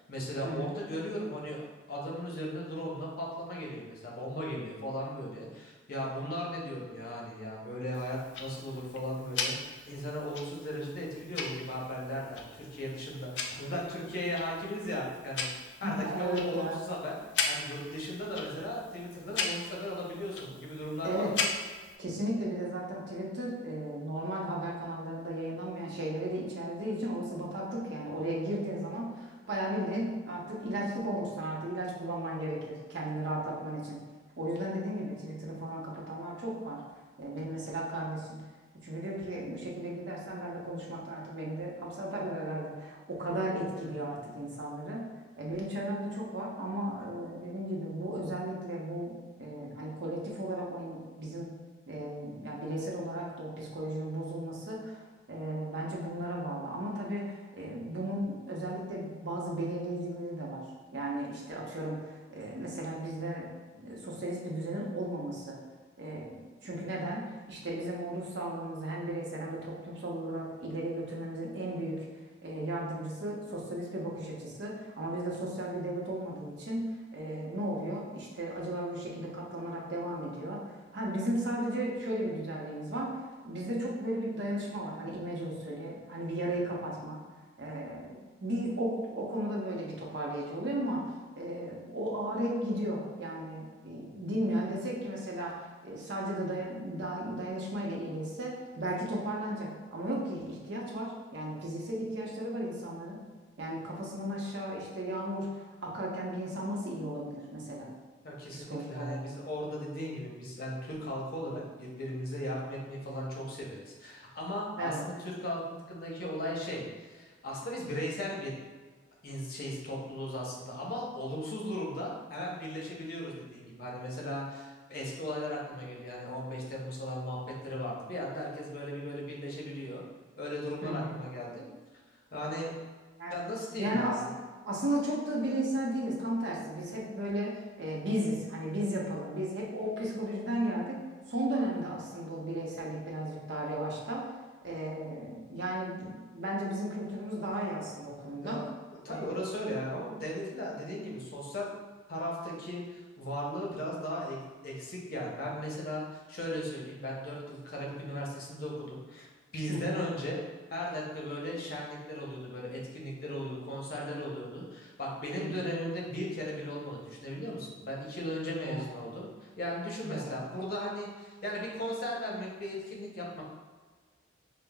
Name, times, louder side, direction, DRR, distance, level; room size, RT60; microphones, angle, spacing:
voice 1, 0.0-1.6 1.9-15.5 15.8-17.1 17.4-21.3 108.2-118.6 119.2-130.0 130.4-131.7 132.3-132.7 133.3-134.2 148.4-151.7 152.1-159.3 159.5-160.4 160.7-173.4, equal, 55° left, -3 dB, 0.8 m, -37 dB
Tick-tock, 7.9-22.0, left 4 dB, 80° left, 0.4 m, -39 dB
voice 2, 15.8-16.8 21.0-21.3 22.0-34.0 34.4-36.8 37.2-38.4 38.8-45.0 45.4-51.5 51.9-55.0 55.3-60.6 60.9-63.5 63.7-65.6 66.0-67.2 67.5-72.0 72.4-76.8 77.1-83.2 83.4-87.2 87.6-91.0 91.4-103.2 103.6-107.9 108.5-109.2 114.8-115.0 130.8-131.2 133.2-133.4 133.8-134.2 134.7-141.0 141.3-144.3 144.6-148.6 149.1-149.3 159.7-160.0 165.4-165.7 168.6-168.8 170.0-170.3, right 1 dB, 75° right, -2 dB, 0.7 m, -35 dB
5.3 x 2.1 x 2.3 m, 1.4 s
head